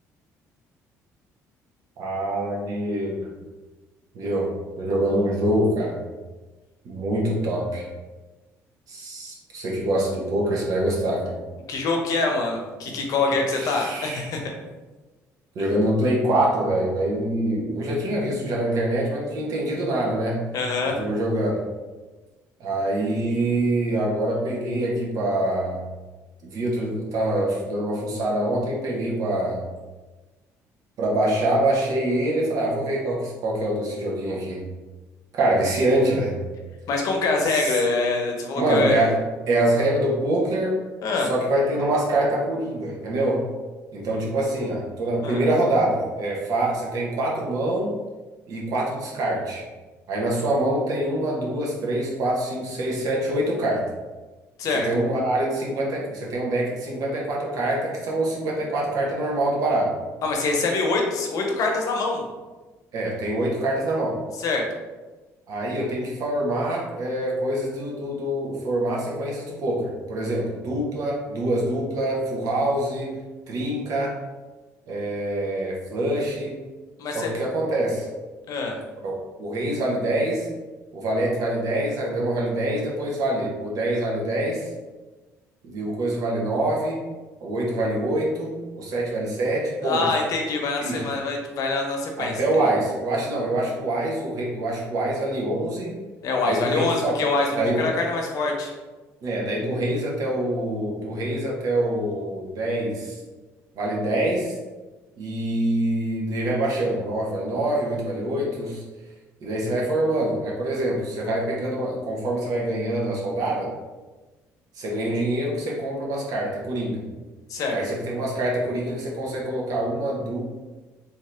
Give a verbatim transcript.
Ah, de, viu? Tô jogando um jogo, cara, muito top. Você que gosta de poker, você vai gostar, cara. Que jogo que é, mano? Que, que qual game que você tá? Tô jogando no Play quatro, velho. Daí eu já tinha visto já na internet, mas não tinha entendido nada, né? Eu Aham. tava jogando. Aí agora peguei aqui pra. Vi, eu tava dando uma fuçada ontem, peguei pra, pra baixar, baixei ele e falei, ah, vou ver qual, que- qual que é o desse joguinho aqui. Cara, viciante, velho. Mas como que é as regras? É, você falou que Mano, é, é. é as regras do poker, só Ah, que vai tendo umas cartas coringa, entendeu? Então, tipo assim, ó, toda ah, primeira rodada, é, fa- você tem quatro mãos e quatro descarte. Aí na sua mão tem uma, duas, três, quatro, cinco, seis, sete, oito cartas. Você tem certo. um baralho de cinquenta, você tem um deck de cinquenta e quatro cartas, que são os cinquenta e quatro cartas normal do baralho. Ah, mas você recebe oito, oito cartas na mão. É, eu tenho oito cartas na mão. Certo. Aí eu tenho que formar é, coisas do, do, do- formar sequências do poker. Por exemplo, dupla, duas duplas, full house, trinca, é, flush. Mas Só que o que você. acontece? Ah, O, o reis vale dez, o valete vale dez, a dama vale dez, depois vale o dez vale dez, e o coisa vale nove, o oito vale oito, o sete vale sete. Pô, ah, mas entendi. Vai na, se- vai, vai vai na, na sequência. até o Entendi. Ás. Eu acho não, eu acho que o Ás, o rei, eu acho que o Ás vale onze, É, o Ás aí do vale reis, onze porque o Ás no daí poker é a carta mais forte. É, daí do Reis até o do Reis até o dez vale dez e daí vai baixando. nove vale nove, oito vale oito e daí você vai formando. Aí, por exemplo, você vai pegando, uma- conforme você vai ganhando as rodadas, você ganha um dinheiro que você compra umas cartas, coringa. Aí Certo. você tem umas cartas coringa que você consegue colocar uma, duas.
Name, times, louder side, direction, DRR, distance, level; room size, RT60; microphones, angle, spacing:
voice 1, 2.0-3.3 4.1-4.5 4.8-5.9 6.8-7.8 8.9-11.4 13.5-14.3 15.5-20.4 21.0-21.6 22.6-25.8 26.4-29.6 31.0-34.6 35.3-36.4 37.4-37.8 38.5-39.1 39.5-40.8 41.2-43.4 43.9-47.9 48.5-49.6 50.1-53.8 54.6-59.9 62.9-64.2 65.5-73.1 73.5-74.1 74.9-76.6 77.1-78.1 79.0-80.5 80.9-84.7 85.6-87.0 87.4-90.0 90.8-91.1 92.2-96.0 96.4-97.2 97.5-97.9 99.2-103.2 103.7-104.5 105.2-108.8 109.4-113.7 114.7-117.0 117.7-120.4, right 1 dB, 65° right, -3 dB, 1.2 m, -25 dB
voice 2, 11.7-14.5 20.5-21.0 36.9-39.1 41.0-41.3 45.2-45.4 54.6-54.9 60.2-62.2 64.4-64.6 77.0-77.3 78.5-78.8 89.8-92.4 96.2-97.5 97.8-98.7 117.5-117.8, left 3 dB, 65° left, 1 dB, 0.8 m, -24 dB
3.7 x 3.1 x 3.3 m, 1.2 s
cardioid pair, 95°, 6 cm